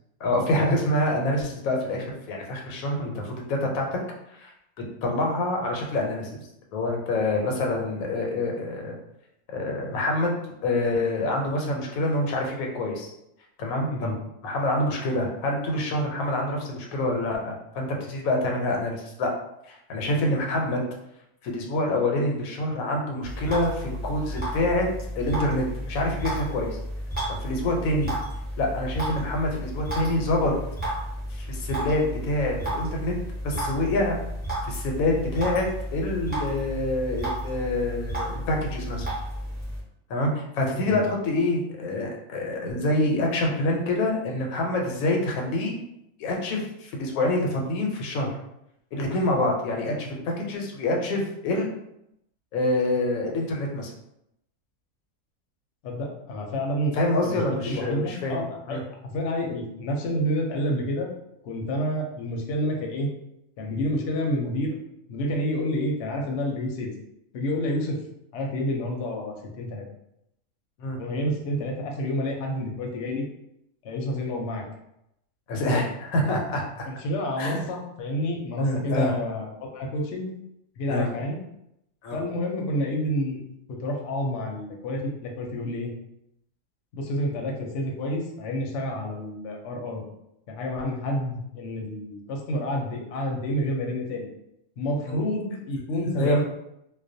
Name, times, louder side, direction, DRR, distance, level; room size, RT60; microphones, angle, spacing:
voice 1, 0.2-4.0 4.3-4.5 5.0-6.3 6.7-9.0 9.5-10.4 10.6-13.1 13.6-14.1 14.4-19.3 19.7-20.8 21.4-24.9 25.2-26.7 27.4-28.1 28.6-30.5 31.3-33.1 33.4-34.2 34.6-35.7 35.9-39.1 40.1-45.8 46.2-48.4 48.9-51.7 52.5-53.9 56.9-58.8 70.8-71.0 75.5-76.9 77.4-77.7 78.6-79.1 80.9-81.1 82.0-82.2 95.1-95.2 96.1-96.4, left 1 dB, 90° left, 1 dB, 1.0 m, -26 dB
sound 1, 23.2-39.8, right 1 dB, 10° right, 0.4 m, -32 dB
voice 2, 55.8-56.9 57.2-57.4 57.6-61.1 61.4-63.1 63.6-64.8 65.1-66.9 67.3-68.0 68.3-69.8 71.0-73.2 73.8-74.6 76.9-79.5 79.7-80.3 80.8-81.4 82.1-83.4 83.7-85.9 86.9-90.0 90.5-94.3 94.8-96.4, equal, 65° left, 1 dB, 0.8 m, -29 dB
2.3 x 2.1 x 2.6 m, 0.80 s
omnidirectional pair, 1.4 m